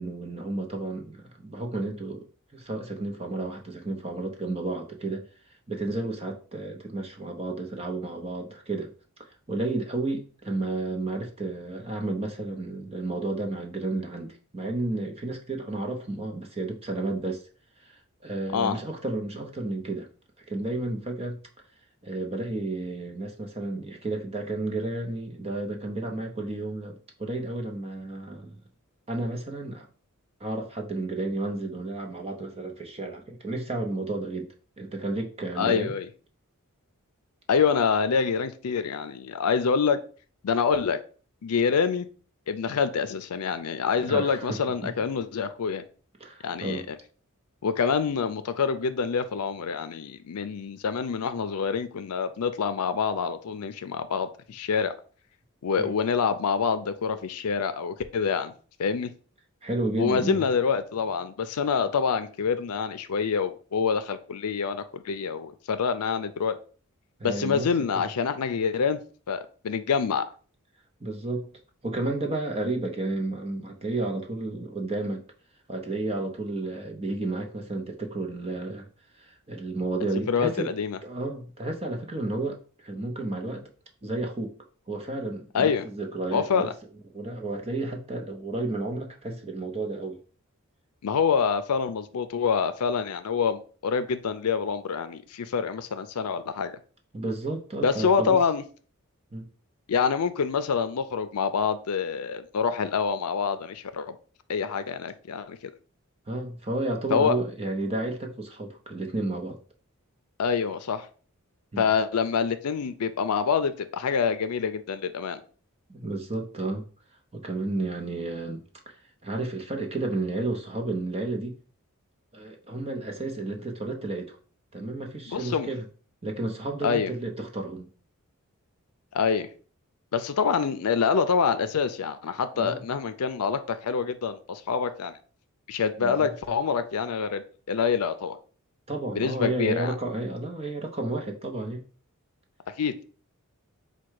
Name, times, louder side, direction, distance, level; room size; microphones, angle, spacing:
voice 1, 0.0-2.2 2.5-5.2 5.7-8.9 9.5-17.4 17.8-20.1 20.5-21.4 22.0-28.6 29.1-29.9 30.4-34.5 34.8-35.9 44.0-44.9 46.2-46.9 55.8-55.9 59.6-60.5 67.2-68.1 71.0-71.5 71.8-75.2 75.7-78.9 79.2-80.7 81.0-83.7 84.0-84.5 84.9-86.7 87.1-90.2 97.1-98.4 99.3-99.5 106.3-109.6 111.7-111.8 115.9-116.8 117.3-121.6 122.3-124.4 124.7-125.8 126.2-127.9 132.5-132.8 136.0-136.3 138.9-141.8, right 2 dB, 25° right, 0.7 m, -32 dB
voice 2, 35.6-36.1 37.5-40.0 40.4-41.0 41.4-42.1 42.5-45.8 46.4-47.0 47.6-54.9 55.6-58.5 58.8-59.1 60.0-66.6 67.2-69.0 69.3-70.2 80.3-81.0 85.5-85.8 86.3-86.7 91.0-96.7 97.8-98.6 99.9-104.2 104.5-105.6 107.1-107.4 110.4-111.1 111.8-115.4 125.3-125.7 126.8-127.1 129.1-129.5 130.1-135.2 135.7-138.4 139.1-139.9 142.8-143.0, left 6 dB, 85° left, 0.5 m, -26 dB
4.5 x 2.3 x 4.7 m
head